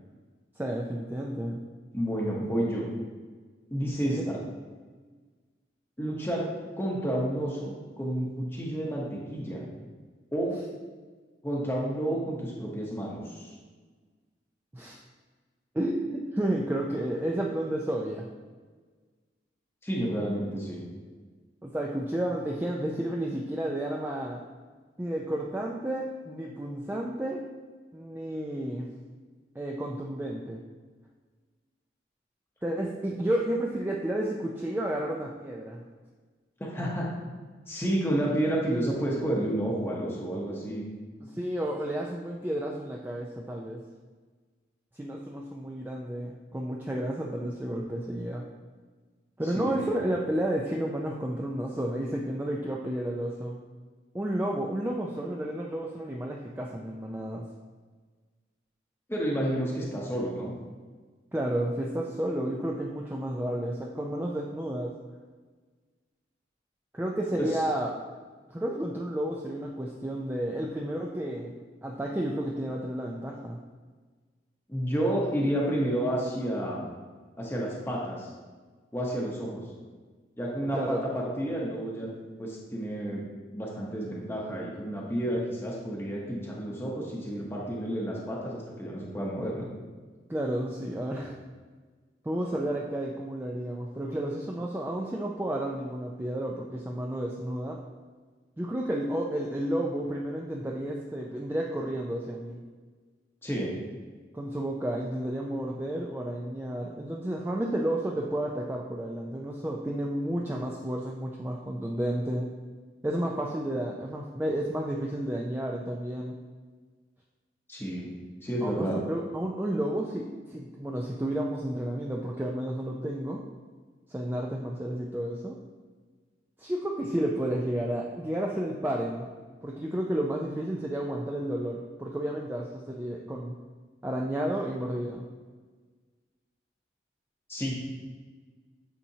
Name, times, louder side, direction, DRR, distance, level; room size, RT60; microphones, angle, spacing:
voice 1, 0.6-1.6 14.7-15.0 15.7-18.3 21.6-24.4 25.0-27.4 27.9-28.9 29.6-30.6 32.6-35.8 41.2-43.8 44.9-48.4 49.4-53.6 54.1-57.5 61.3-64.9 66.9-67.9 68.5-71.5 71.8-73.6 80.7-81.0 90.3-91.4 92.2-97.8 98.6-102.6 104.3-112.5 113.0-116.3 118.6-123.4 124.1-125.6 126.6-129.3 129.6-133.5 134.0-135.3, right 1 dB, 10° right, -2 dB, 0.3 m, -31 dB
voice 2, 1.9-2.9 3.7-4.4 6.0-6.4 6.8-9.7 10.3-10.6 11.4-13.5 19.8-20.8 36.6-37.1 37.7-40.9 49.4-50.0 59.1-60.5 67.4-67.5 74.7-76.9 77.4-78.3 78.9-79.6 80.4-82.1 82.4-89.7 103.4-103.7 117.7-118.1 118.4-118.9 137.5-137.7, right 1 dB, 15° left, -4 dB, 0.8 m, -30 dB
8.3 x 4.2 x 2.8 m, 1.4 s
head